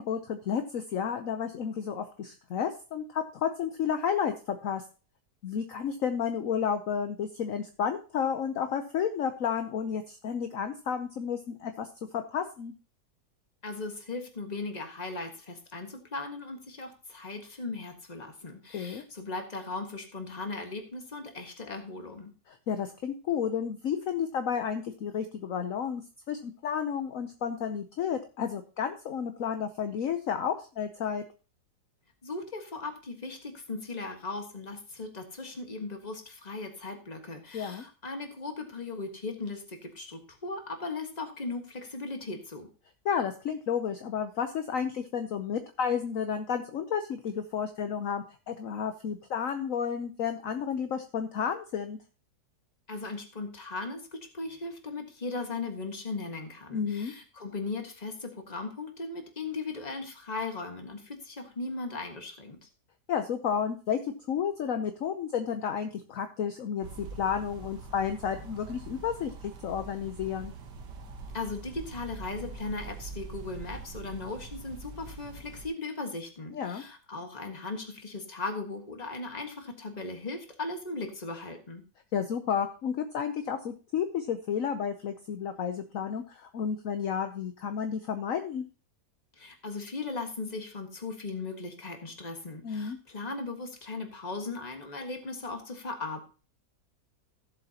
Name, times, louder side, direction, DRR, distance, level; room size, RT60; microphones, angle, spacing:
voice 1, 0.0-4.8 5.4-11.9 12.1-12.7 18.7-19.0 22.5-26.0 26.3-31.2 37.5-37.8 43.0-52.0 56.7-57.1 63.1-64.0 64.3-70.5 76.5-76.8 82.1-88.6 92.6-93.0, left 7 dB, 60° left, 7 dB, 1.1 m, -31 dB
voice 2, 13.6-22.3 32.2-42.7 52.9-62.7 71.3-81.8 89.4-96.2, left 3 dB, 25° left, 5 dB, 1.5 m, -38 dB
sound 1, 66.8-75.7, right 4 dB, 90° right, 1.9 m, -44 dB
16.5 x 7.5 x 2.9 m, 0.35 s
omnidirectional pair, 1.8 m